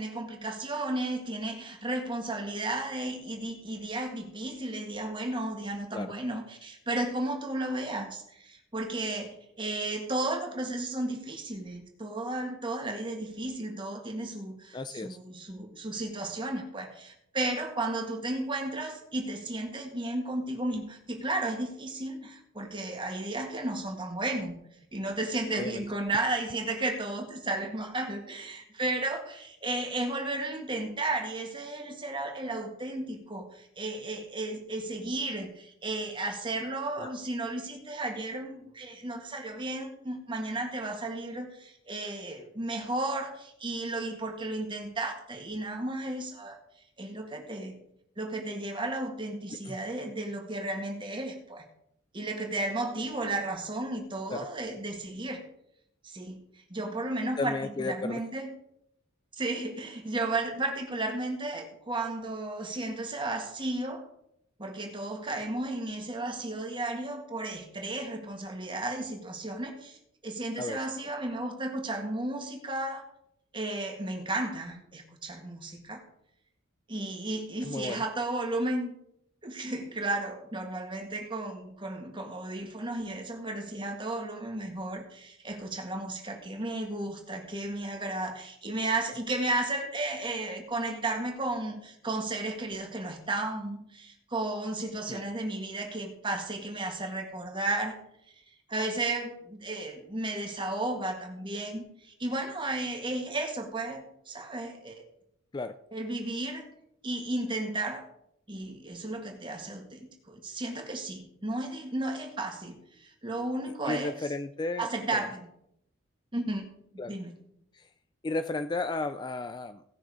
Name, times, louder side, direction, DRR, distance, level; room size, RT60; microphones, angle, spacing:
voice 1, 0.0-24.6 24.9-46.6 47.0-47.8 48.2-51.7 52.1-55.4 56.0-56.4 56.7-58.5 59.3-64.0 64.6-70.0 70.2-73.1 73.5-76.0 76.9-79.0 79.4-98.0 98.3-98.4 98.7-105.0 105.9-106.7 107.0-108.0 108.5-114.1 114.8-115.5 116.3-116.7 117.1-117.3, right 2 dB, 25° right, 3 dB, 1.9 m, -34 dB
voice 2, 14.7-15.2 25.5-25.9 37.0-37.1 49.5-49.8 54.3-54.5 57.4-58.2 70.6-70.9 77.6-78.0 95.1-95.2 105.5-105.8 113.8-115.3 117.0-117.2 117.7-117.9 118.2-119.8, left 3 dB, 20° left, 11 dB, 0.3 m, -34 dB
17.5 x 6.3 x 4.9 m, 0.76 s
head